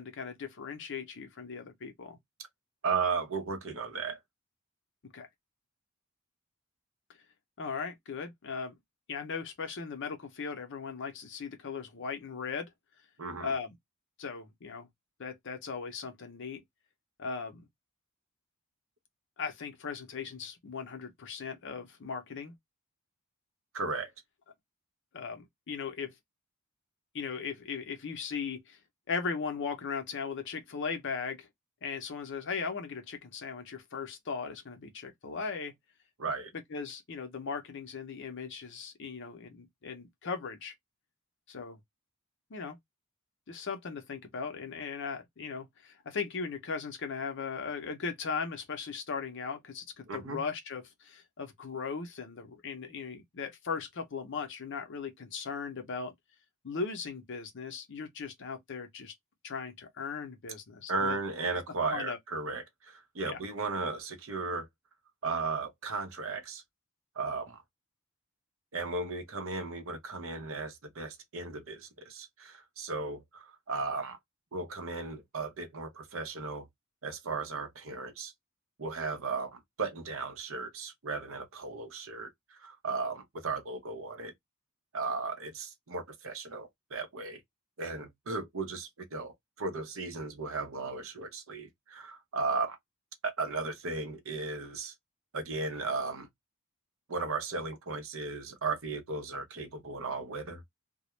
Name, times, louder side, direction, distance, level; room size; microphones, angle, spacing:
voice 1, 0.0-2.2 5.1-5.3 7.6-8.8 9.1-12.7 13.4-13.7 14.2-14.9 15.2-16.6 17.2-17.7 19.4-22.5 25.1-26.1 27.1-28.8 29.1-31.5 31.8-35.7 36.7-40.7 41.5-41.8 42.5-42.8 43.5-56.1 56.6-59.1 59.4-61.2 61.9-62.2 63.3-63.4, left 5 dB, 55° left, 0.6 m, -38 dB
voice 2, 2.8-4.2 13.2-13.5 23.7-24.1 36.2-36.5 50.1-50.4 60.9-64.7 65.2-66.6 67.2-67.6 68.7-74.2 74.5-76.7 77.0-78.3 78.8-84.3 84.9-87.4 87.8-92.8 93.2-94.9 95.3-96.3 97.1-100.6, right 4 dB, 65° right, 0.7 m, -35 dB
2.3 x 2.0 x 3.0 m
head